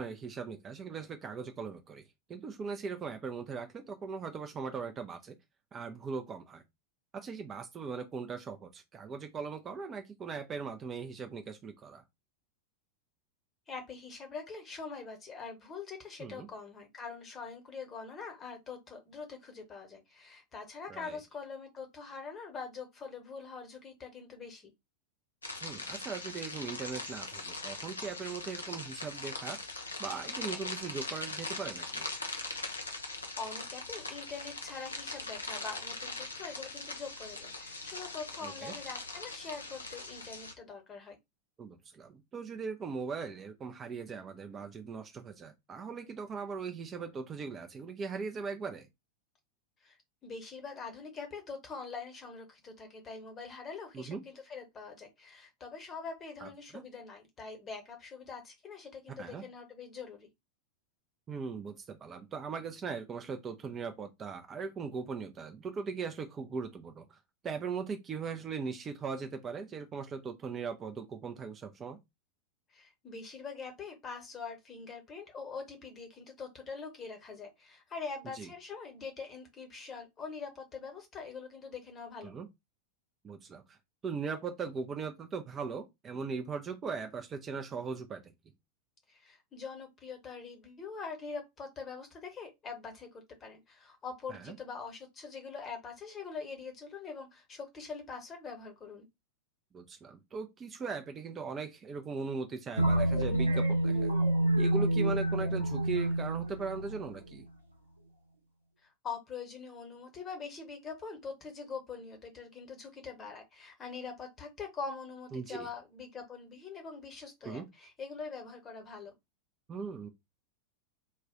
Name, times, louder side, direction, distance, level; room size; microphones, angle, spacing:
voice 1, 0.0-2.0 2.3-5.3 5.7-6.6 7.1-12.0 16.2-16.5 20.9-21.2 25.6-29.6 30.0-32.1 38.4-38.7 41.6-48.9 53.9-54.2 56.4-56.8 59.2-59.4 61.3-67.2 67.4-72.0 78.3-78.5 82.2-82.5 83.2-83.8 84.0-88.3 94.3-94.5 99.7-104.1 104.6-107.4 115.3-115.7 117.4-117.7 119.7-120.1, right 5 dB, 25° right, 0.4 m, -39 dB
voice 2, 13.7-24.7 33.4-41.2 49.8-49.9 50.2-60.3 72.7-82.3 89.1-99.0 109.0-119.1, left 5 dB, 25° left, 1.0 m, -44 dB
sound 1, 25.4-40.5, left 3 dB, 75° left, 0.6 m, -41 dB
fade down echo psycedelic e, 102.8-107.5, right 1 dB, 85° right, 0.8 m, -28 dB
2.3 x 2.1 x 3.7 m
figure-of-eight pair, 90°, 0 cm